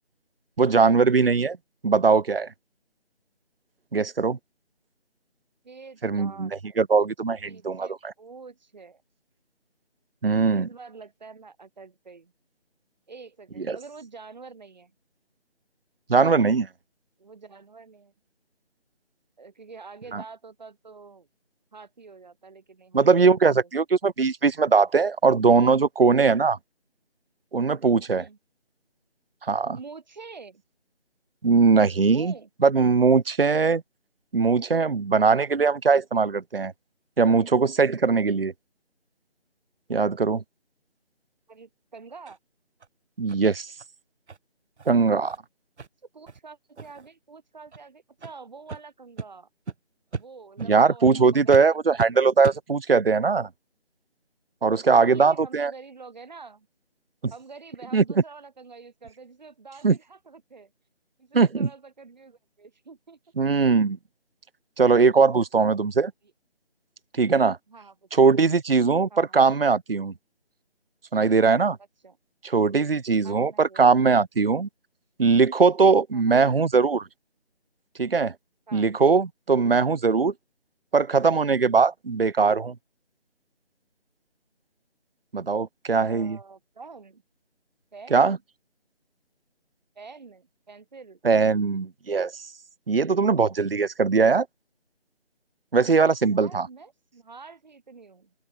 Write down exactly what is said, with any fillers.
वो जानवर भी नहीं है। बताओ क्या है। गेस करो। ये फिर दांत नहीं कर पाओगी तो मैं हिंट दूंगा इसकी तुम्हें। पूंछ है। हम्म। इस बार लगता है मैं अटक गई। एक सेकंड, यस। अगर वो जानवर नहीं है। जानवर नहीं है। वो जानवर नहीं है। अ, क्योंकि आगे हाँ। दांत होता तो हाथी हो जाता, लेकिन नहीं, मतलब हाथी ये वो नहीं कह है वो। सकती हो कि उसमें बीच बीच में दांत हैं और दोनों जो कोने हैं ना उनमें पूंछ है। हम्म। हाँ। मूछे। नहीं। मुंह। पर मूछे। मूछे बनाने के लिए हम क्या इस्तेमाल करते हैं, या मूछों को सेट करने के लिए। याद करो। कं- कंगा। यस। कंगा। अच्छा, पूछ कहाँ से आ गई, पूछ कहाँ से आ गई, अच्छा वो वाला कंगा। वो लंबा यार पूंछ वाला, होती तो पता है, है। वो जो हैंडल होता है उसे पूंछ कहते हैं ना, और उसके आगे दांत भाई हम होते तो हैं। गरीब लोग हैं ना। हम गरीब है, हम दूसरा वाला कंगा यूज करते हैं जिसमें दांत भी दांत होते हैं। इसलिए थोड़ा सा कंफ्यूज हो गई। हम्म। चलो एक और पूछता हूँ मैं तुमसे। ठीक है ना। हाँ हाँ, पूछो। छोटी सी चीज हूं हाँ पर हाँ। काम में आती हूँ। सुनाई दे रहा है ना। अच्छा। छोटी सी चीज हाँ हाँ, हूं पर सुनाई दे रहा काम में आती हूँ। लिखो तो है। हाँ मैं हाँ। हूं जरूर। ठीक है। हाँ। लिखो तो मैं हूं जरूर, पर खत्म होने के बाद बेकार हूं। बताओ क्या है ये। पेन। क्या। Pen. Pen. Pencil. Pen. Yes. ये तो तुमने बहुत जल्दी गेस कर दिया यार। वैसे ये वाला सिंपल यार था। मैं स्मार्ट ही इतनी हूँ।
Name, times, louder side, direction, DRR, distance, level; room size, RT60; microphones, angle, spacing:
voice 1, 0.6-1.6 1.8-2.5 3.9-4.4 6.0-6.5 6.8-7.9 10.2-10.7 13.7-13.8 16.1-16.7 20.1-20.2 22.9-26.6 27.5-28.3 29.4-29.8 31.4-32.3 32.6-33.8 34.3-36.7 37.2-38.5 39.9-40.4 43.2-43.7 44.9-45.4 50.7-53.5 54.6-55.7 57.2-57.3 57.9-58.0 59.8-60.0 61.3-61.7 63.4-64.0 64.8-66.1 67.2-67.6 68.1-70.1 71.1-71.8 72.4-74.7 75.2-77.1 78.0-78.3 78.7-80.3 80.9-82.7 85.3-86.4 88.1-88.4 91.2-92.4 92.9-94.5 95.7-96.7, right 4 dB, 55° right, 0.9 m, -20 dB
voice 2, 5.6-6.8 7.4-9.0 10.5-12.3 13.1-15.0 17.2-18.1 19.4-21.3 21.7-23.7 28.2-28.4 29.7-30.6 32.1-32.5 41.5-42.4 46.1-49.5 50.1-51.8 52.1-52.2 55.0-56.7 57.3-60.7 61.2-63.2 67.7-68.1 69.1-69.4 72.0-72.2 73.2-73.9 76.1-76.4 78.7-78.9 86.0-87.2 87.9-88.4 90.0-91.2 96.2-98.3, right 4 dB, 40° right, 3.5 m, -46 dB
sound 1, 42.3-42.4 42.8-42.9 43.3-43.4 43.8-43.9 44.3-44.4 44.8-44.9 45.3-45.4 45.8-45.9 46.3-46.4 46.8-47.1 47.7-47.8 48.2-48.3 48.7-48.8 49.2-49.3 49.7-49.8 50.1-50.3 50.6-50.7 51.1-51.2 51.5-51.6 52.0-52.1 52.4-52.6, right 5 dB, 80° right, 0.7 m, -35 dB
open air
figure-of-eight pair, 160°, 34 cm